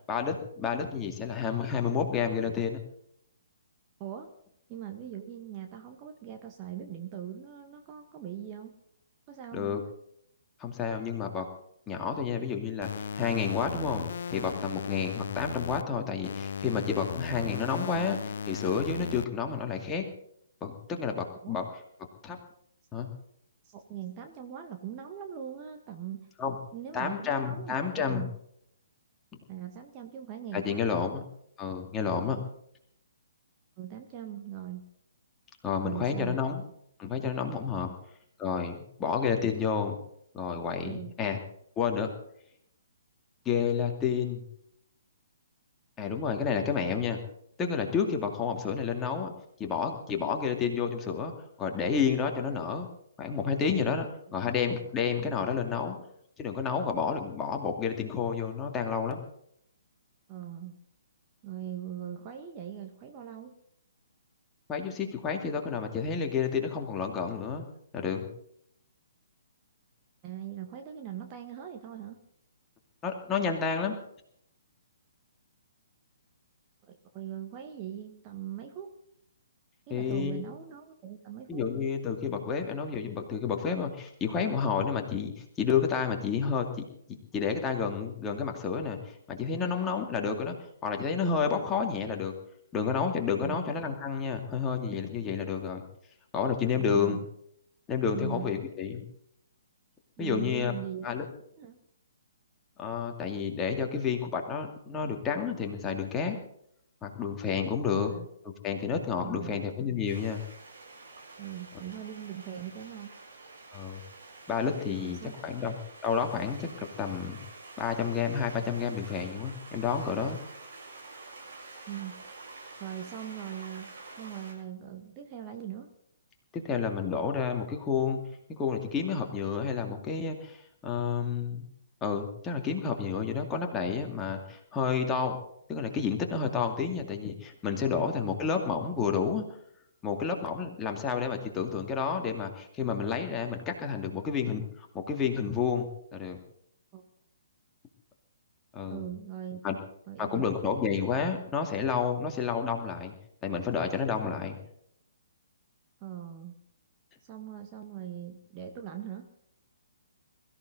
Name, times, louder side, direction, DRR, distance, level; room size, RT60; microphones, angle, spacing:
voice 1, 0.1-2.8 9.5-9.8 10.6-11.5 11.9-20.0 20.6-21.7 22.2-22.4 22.9-23.1 26.4-26.6 26.9-28.2 30.5-31.2 31.6-32.4 35.6-36.6 37.0-37.9 38.4-40.0 40.3-41.4 41.8-42.1 43.5-44.4 46.0-47.2 47.6-49.3 49.6-51.3 51.6-52.9 53.2-56.0 56.4-59.2 64.7-67.7 67.9-68.3 73.0-74.0 79.9-80.4 81.5-90.5 90.8-92.3 92.7-95.8 96.3-97.2 97.9-99.0 100.2-100.7 101.0-101.3 102.8-106.4 107.0-108.1 108.4-110.4 113.7-114.0 114.5-115.7 116.0-117.4 117.8-120.4 126.5-128.2 128.5-131.7 132.0-135.4 135.7-139.4 140.0-145.9 146.1-146.4 148.7-149.0 149.6-149.8 150.2-153.1 153.4-154.6, left 6 dB, 15° left, 3 dB, 2.3 m, -30 dB
voice 2, 4.7-8.7 9.3-9.8 21.3-21.6 23.6-26.3 26.7-28.3 29.5-30.9 32.3-32.4 33.8-34.9 35.8-36.4 40.8-41.1 55.2-55.3 60.3-60.8 61.4-63.5 70.2-72.2 76.8-78.9 79.9-81.6 93.4-93.6 96.8-97.3 98.1-98.5 100.2-101.1 101.6-101.7 107.9-108.3 109.2-109.6 111.4-113.1 114.9-115.4 121.9-122.2 122.8-125.9 146.9-147.0 148.9-149.6 150.1-150.4 156.0-156.6 157.3-159.3, right 10 dB, 25° right, 4 dB, 1.7 m, -40 dB
sound 1, 12.8-15.8 16.2-19.2, left 6 dB, 55° left, 0.6 m, -36 dB
sound 2, 110.0-124.5, right 3 dB, 50° right, 6.5 m, -48 dB
22.5 x 14.5 x 4.1 m, 0.70 s
figure-of-eight pair, 125°, 0 cm